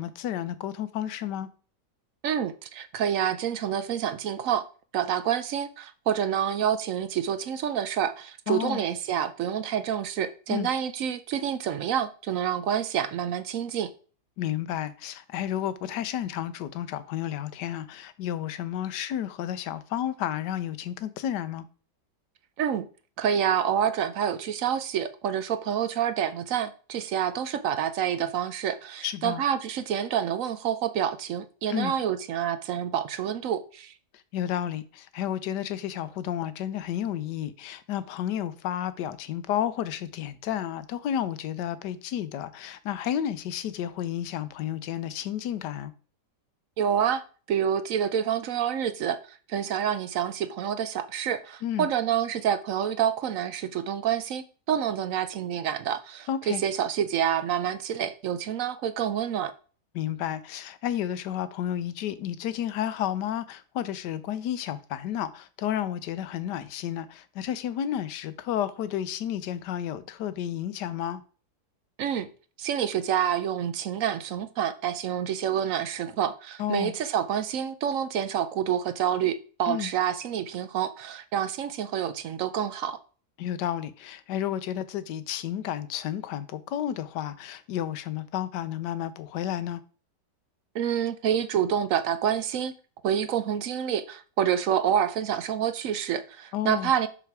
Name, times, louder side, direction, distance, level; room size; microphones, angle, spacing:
voice 1, 0.0-1.5 8.5-8.8 10.5-10.7 14.4-21.6 29.0-29.4 31.7-31.9 34.1-45.9 51.6-51.9 56.3-56.6 59.9-71.2 76.6-76.9 79.7-79.9 83.4-89.8 96.5-96.9, left 10 dB, 80° left, 1.3 m, -31 dB
voice 2, 2.2-4.7 4.9-13.9 22.6-22.9 23.2-33.9 46.8-47.2 47.5-59.5 72.0-72.3 72.6-83.0 90.7-92.7 93.0-97.1, right 9 dB, 65° right, 0.8 m, -28 dB
6.0 x 5.7 x 4.7 m
omnidirectional pair, 1.8 m